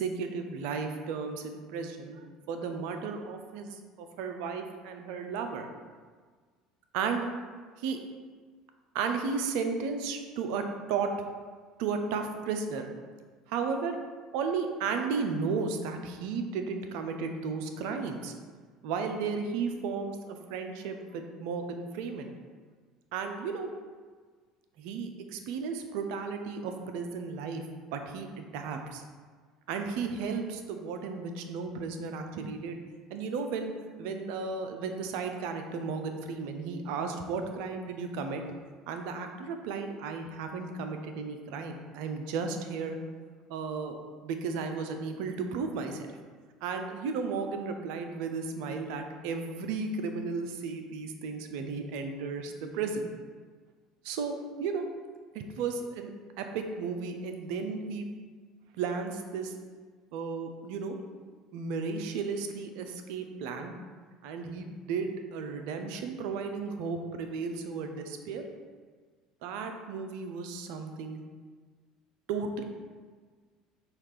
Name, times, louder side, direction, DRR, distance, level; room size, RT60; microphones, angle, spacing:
voice 1, 0.0-2.2 2.5-5.7 6.9-7.3 7.8-8.0 8.9-11.1 11.8-12.9 13.5-14.0 14.3-18.3 18.8-22.3 23.1-23.7 24.8-27.6 27.9-29.0 29.7-32.8 33.1-33.7 34.0-38.4 38.9-43.0 43.5-44.0 44.2-46.1 46.6-53.1 54.0-54.9 55.3-56.1 56.4-58.1 58.7-59.5 60.1-61.0 61.5-63.7 64.2-68.5 69.4-71.2 72.3-72.6, right 5 dB, 65° right, 5 dB, 0.4 m, -34 dB
5.6 x 2.4 x 3.3 m, 1.5 s
figure-of-eight pair, 65°, 0 cm